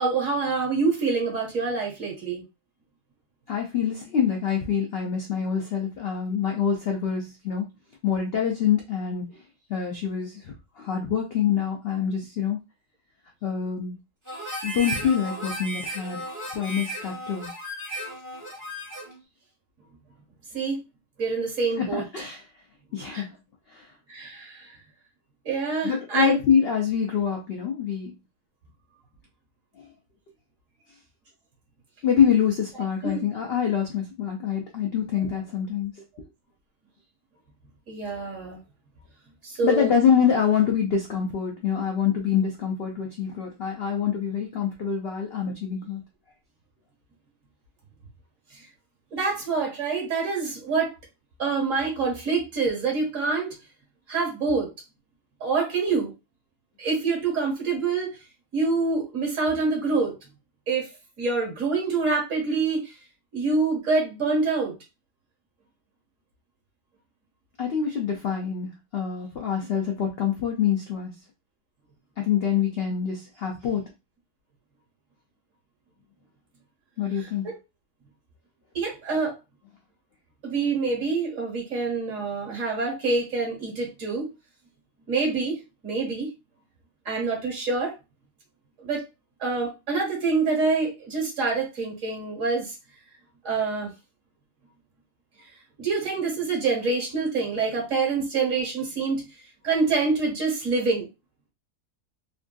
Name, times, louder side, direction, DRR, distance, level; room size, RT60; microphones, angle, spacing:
voice 1, 0.0-2.4 20.5-20.8 21.2-22.0 23.1-23.2 24.1-24.8 25.4-26.3 32.7-33.2 37.9-38.6 39.4-39.9 48.5-48.6 49.1-50.9 51.4-53.5 54.1-54.7 55.4-56.1 56.8-58.2 58.5-60.2 60.7-60.9 61.2-62.9 63.3-64.7 77.2-77.5 78.7-79.4 80.4-84.3 85.1-86.3 87.0-87.9 88.8-89.0 89.4-92.7 93.4-93.9 95.8-99.2 99.6-101.1, right 4 dB, 60° right, 0 dB, 1.6 m, -26 dB
voice 2, 3.5-7.7 8.0-9.2 9.7-12.6 13.4-14.0 14.6-16.2 16.5-17.5 21.8-22.4 22.9-23.3 23.7-23.9 25.8-28.1 29.8-29.9 32.0-35.9 39.6-46.0 67.6-71.1 72.2-73.8 77.0-77.4, left 8 dB, 70° left, 2 dB, 0.6 m, -25 dB
Harmonica, 14.3-19.2, right 1 dB, 15° right, 1.2 m, -35 dB
3.4 x 2.5 x 2.2 m, 0.26 s
omnidirectional pair, 1.6 m